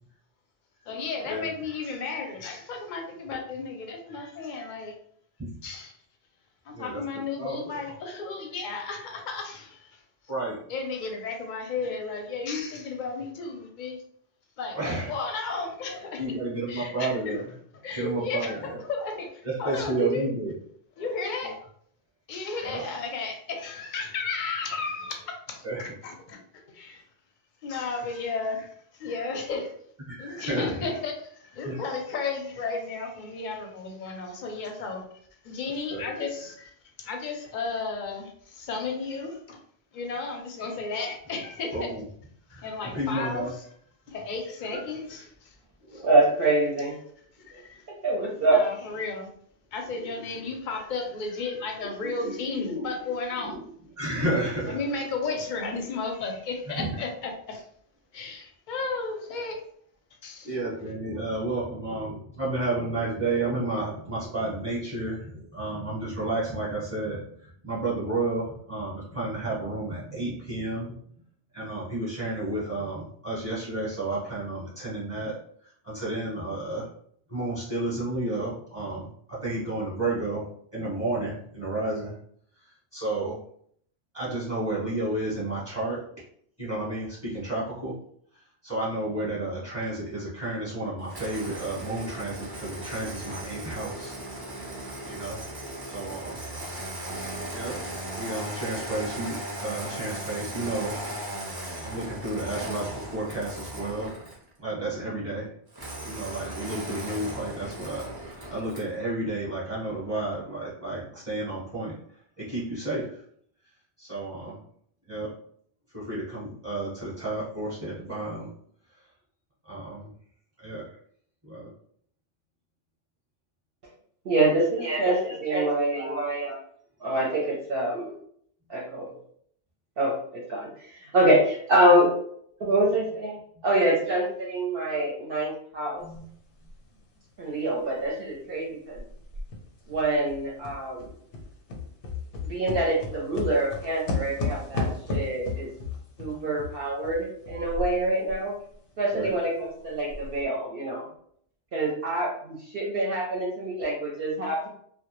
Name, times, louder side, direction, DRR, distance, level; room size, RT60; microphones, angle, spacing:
voice 1, 0.9-4.9 5.6-5.9 6.6-10.0 10.7-14.0 14.6-16.3 16.7-17.4 17.8-20.2 21.0-21.6 22.3-26.4 26.7-27.0 27.6-29.7 30.2-35.0 35.4-36.7 37.0-39.6 39.9-41.9 42.5-43.6 44.1-45.6 45.9-46.1 47.4-47.9 48.5-49.3 49.7-53.6 54.7-57.7 58.1-59.6 60.2-60.5, left 4 dB, 55° left, 3 dB, 0.6 m, -33 dB
voice 2, 10.3-10.6 14.7-15.1 16.2-17.4 18.0-18.8 19.4-20.5 22.6-22.8 25.6-25.9 30.2-30.7 31.6-31.8 35.9-36.1 41.7-42.0 42.8-43.5 44.7-44.8 45.8-46.1 50.0-50.1 52.0-52.9 53.4-53.6 54.0-54.8 56.8-57.0 60.4-70.9 71.5-75.4 75.8-76.9 77.3-80.5 80.7-82.2 82.9-83.4 84.1-86.0 86.6-87.9 88.6-94.1 95.1-95.4 95.8-96.4 97.5-97.7 98.2-100.9 101.8-104.1 104.6-105.5 106.0-111.9 112.4-113.2 114.0-114.6 115.1-115.3 115.9-118.5 119.6-120.1 120.6-120.8 121.4-121.7 124.8-126.6 136.0-136.2 149.1-149.3, right 2 dB, 15° right, -8 dB, 0.7 m, -31 dB
voice 3, 46.0-47.0 48.0-48.7 124.2-126.2 127.0-128.1 128.7-129.1 130.0-132.1 132.6-133.4 133.6-136.1 137.4-139.0 139.9-141.1 142.5-145.7 146.2-148.5 149.0-151.1 151.7-154.7, right 1 dB, 65° right, -2 dB, 0.7 m, -25 dB
Engine starting, 91.1-104.5 105.7-108.9, right 1 dB, 35° right, 0.3 m, -37 dB
sound 1, 136.1-136.2 136.7-138.6 138.9-148.5 148.7-148.8 149.3-149.4 149.9-150.4, left 3 dB, 85° left, 0.9 m, -34 dB
2.2 x 2.1 x 2.9 m, 0.63 s
omnidirectional pair, 1.2 m